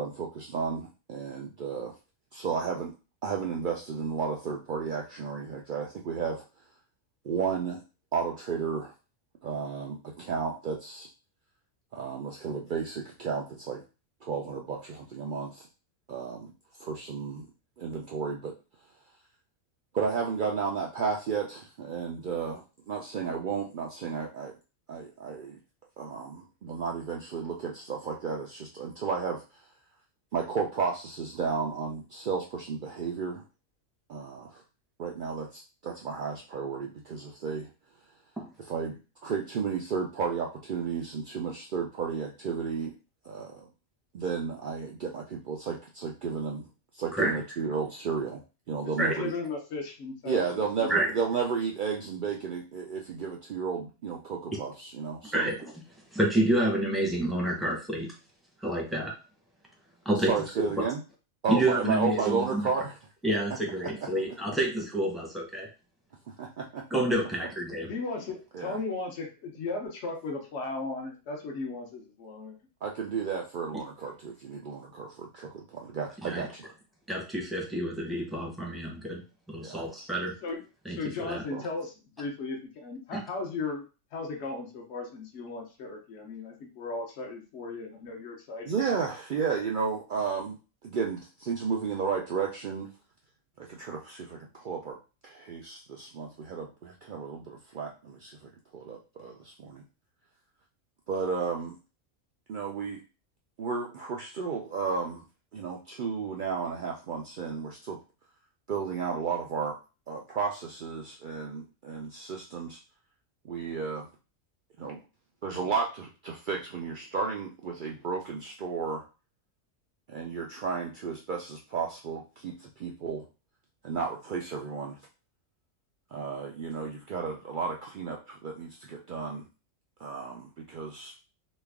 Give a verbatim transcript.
I'm focused on, and uh, so I haven't I haven't invested in a lot of third party action or anything like that. I think we have one Auto Trader um, account that's um, that's kind of a basic account that's like twelve hundred bucks or something a month um, for some inventory, but but I haven't gone down that path yet, and uh, not saying I won't, not saying I I I, I um, will not eventually look at stuff like that. It's just until I have my core processes down on salesperson behavior. Uh, right now, that's that's my highest priority, because if they if I create too many third party opportunities and too much third party activity, uh, then I get my people. It's like it's like giving them it's like giving a two year old cereal. You know, they'll right. never eat, a fish yeah, they'll never right. they'll never eat eggs and bacon if you give a two year old you know Cocoa Puffs. You know, so. Right. But you do have an amazing loaner car fleet. I like that. I'll take Sorry, the school bus. Again? You oh, do have my, my loaner car? Yeah, that's a great fleet. I'll take the school bus, okay? Going to a Packer game. He wants it. Tony yeah. wants it. Do you have a truck with a plow on it? That's what he wants as his loaner. I can do that for a loaner car too. If you need a loaner car for a truck with a plow, I got, yeah, I got you. F two fifty with a V plow for me. I'm good. A little yeah. salt spreader. So, Thank so you Jonathan, for that. Tell us briefly, if you can, how's your how's it going so far since you launched Cherokee? I mean, I think we're all excited for you, and I know you're excited. Yeah, yeah. You know, um, again, things are moving in the right direction. I can try to see if I can pull up our pace this month. We had a we had kind of a little bit of flat. Let me see if I can pull it up uh, this morning. But um, you know, we we're we're still um, you know two now and a half months in. We're still building out a lot of our uh, processes and and systems. We uh, you know, there's a lot to, to fix when you're starting with a broken store, and you're trying to, as best as possible, keep the people and not replace everyone. Uh, you know, you've got a, a lot of cleanup that needs to get done um, because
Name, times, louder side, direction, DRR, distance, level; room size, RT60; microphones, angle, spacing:
voice 1, 0.0-1.9 2.3-2.9 3.2-6.4 7.2-7.8 8.1-8.9 9.4-11.1 11.9-13.8 14.2-15.7 16.1-16.5 16.8-17.5 17.8-18.5 19.9-24.5 24.9-25.6 26.0-29.4 30.3-33.4 34.1-34.6 35.0-37.7 38.7-42.9 43.3-43.6 44.1-46.7 46.9-48.4 48.7-49.3 50.3-55.5 60.3-61.0 61.4-62.9 66.4-67.0 68.5-68.8 72.8-76.6 79.6-80.1 81.5-81.6 88.7-90.6 90.8-92.9 93.6-95.0 95.2-98.3 98.7-99.8 101.1-101.7 102.5-103.0 103.6-105.2 105.5-108.0 108.7-109.8 110.1-112.8 113.4-114.1 114.8-115.0 115.4-119.0 120.1-123.2 123.8-125.0 126.1-129.4 130.0-131.1, right 5 dB, 75° right, 0 dB, 0.4 m, -33 dB
voice 2, 48.8-50.7 51.0-51.1 67.9-72.5 80.4-80.6 80.9-83.8 84.1-88.8, left 3 dB, 60° left, 1 dB, 1.1 m, -36 dB
voice 3, 55.3-55.7 56.1-58.1 58.6-59.1 60.0-60.7 61.5-62.7 63.2-65.7 66.9-67.9 76.2-76.5 77.1-79.2 79.5-80.3 80.8-81.0 81.2-81.4 83.1-83.2, right 1 dB, ahead, -1 dB, 0.6 m, -28 dB
3.1 x 2.3 x 3.5 m, 0.31 s
omnidirectional pair, 1.4 m